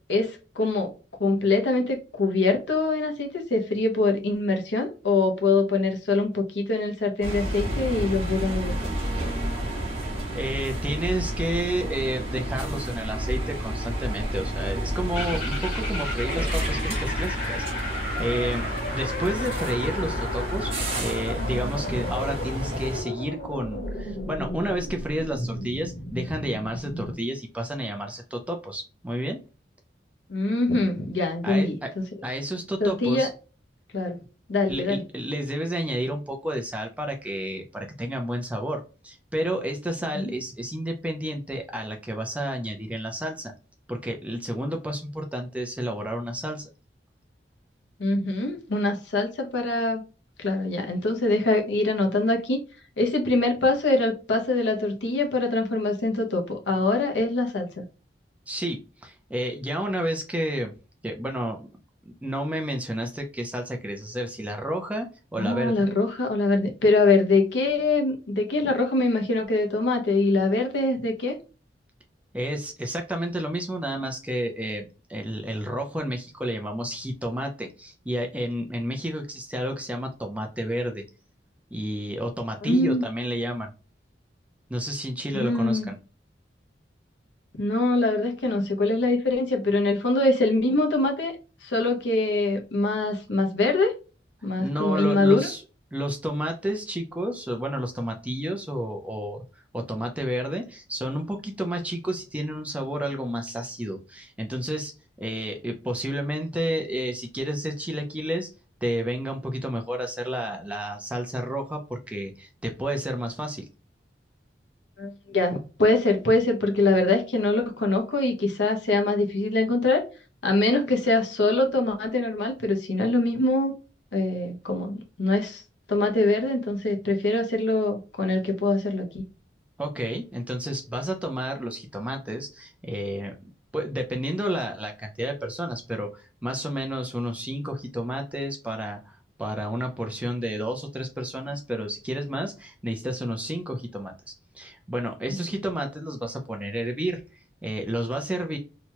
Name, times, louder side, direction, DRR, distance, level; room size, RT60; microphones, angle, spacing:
voice 1, 0.1-0.9 1.2-8.8 30.3-31.8 32.8-33.3 33.9-34.2 34.5-35.0 40.1-40.3 48.0-50.0 50.4-52.6 53.0-57.8 65.4-71.4 82.6-83.0 85.3-85.9 87.5-91.4 91.6-93.9 94.4-95.5 115.0-120.0 120.4-123.7 124.1-125.6 125.9-129.2 145.3-145.4, left 2 dB, 80° left, 4 dB, 0.8 m, -24 dB
sound 1, 7.2-23.0, equal, 35° right, 1.0 m, -30 dB
voice 2, 10.3-20.7 21.0-29.4 31.4-31.9 32.2-33.3 34.7-43.5 43.9-46.7 58.5-60.7 61.0-61.7 62.2-65.7 72.3-81.0 81.7-83.7 84.7-86.0 94.6-95.6 95.9-99.4 99.7-104.9 105.2-108.5 108.8-113.7 129.8-133.3 133.7-144.1 144.5-147.2 147.6-148.6, right 1 dB, 10° right, 3 dB, 0.5 m, -31 dB
sound 2, 15.1-27.2, left 1 dB, 45° left, 1.0 m, -34 dB
2.9 x 2.2 x 2.8 m, 0.33 s
head